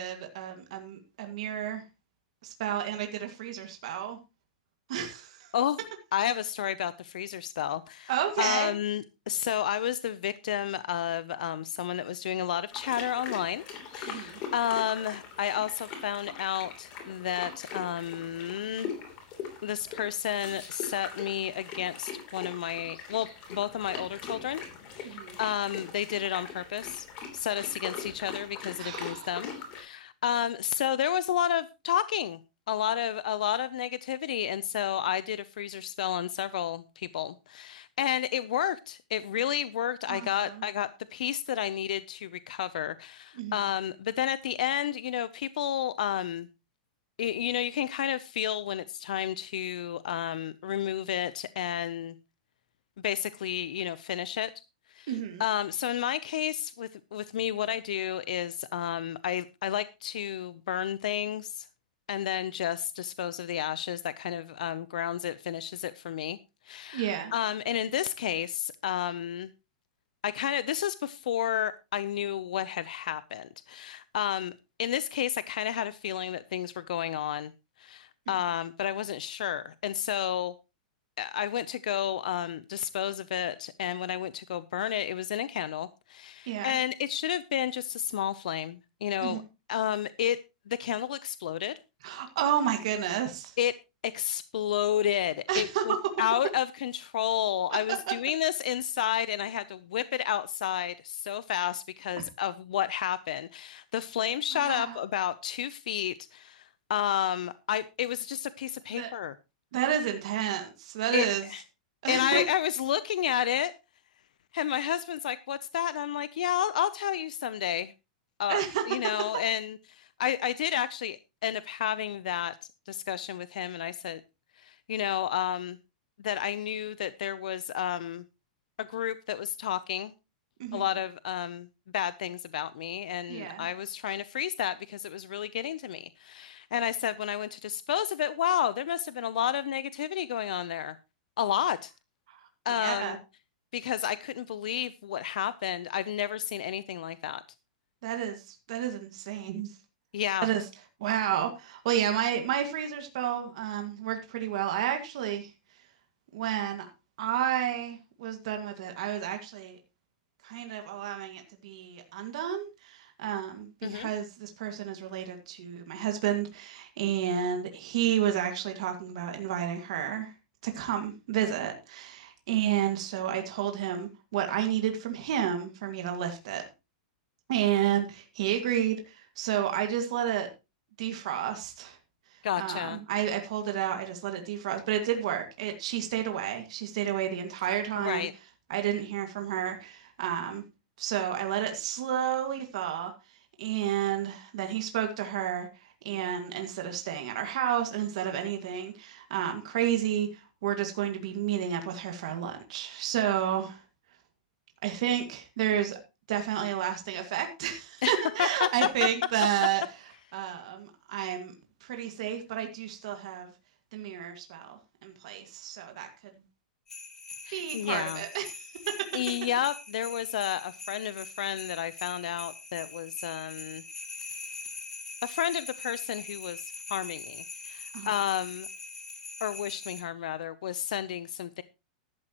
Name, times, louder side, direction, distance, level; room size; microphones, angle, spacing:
voice 1, 0.0-1.8 2.4-4.2 4.9-5.5 8.1-8.7 14.0-14.4 25.0-25.4 28.8-29.3 40.1-40.6 43.3-43.6 55.1-55.4 66.9-67.3 86.5-86.8 89.2-89.4 92.0-93.5 95.5-95.8 97.7-97.8 104.7-105.0 108.9-109.1 109.7-111.4 112.0-112.4 118.5-118.8 130.6-130.8 133.3-133.7 142.3-142.4 142.7-143.2 148.0-149.7 150.4-150.6 151.0-155.5 156.3-156.9 157.2-159.8 160.4-170.3 170.6-176.6 177.5-180.5 181.0-182.0 182.6-188.3 188.7-190.6 191.0-193.1 193.6-195.7 196.0-203.8 204.8-206.0 206.3-209.8 210.3-211.5 211.8-213.5 213.9-216.1 217.5-219.0 227.9-228.1, right 10 dB, 50° right, 2.0 m, -31 dB
voice 2, 6.1-8.1 8.4-13.6 13.9-18.9 19.6-24.6 24.9-27.1 27.3-32.4 32.7-46.5 47.2-52.2 53.0-54.5 54.9-61.7 62.1-66.4 66.7-69.5 70.2-74.5 74.8-77.5 77.8-80.5 81.2-89.4 89.7-90.4 90.7-91.7 93.6-93.7 94.0-109.3 111.1-111.6 112.1-113.7 114.5-117.9 118.4-122.5 122.9-124.2 124.6-125.8 126.2-128.2 128.8-130.1 130.7-131.7 131.9-141.0 141.4-141.9 142.7-143.2 143.7-147.4 150.1-150.5 163.8-164.1 182.4-183.0 187.7-188.3 208.0-208.1 208.4-208.7 217.4-218.2 219.1-223.8 225.2-228.7 229.4-231.6, left 10 dB, 70° left, 0.6 m, -31 dB
sound 1, 12.7-29.8, left 6 dB, 25° left, 3.1 m, -41 dB
sound 2, 216.9-230.0, left 3 dB, 10° left, 1.3 m, -43 dB
14.0 x 12.0 x 3.0 m
supercardioid pair, 180°, 4 cm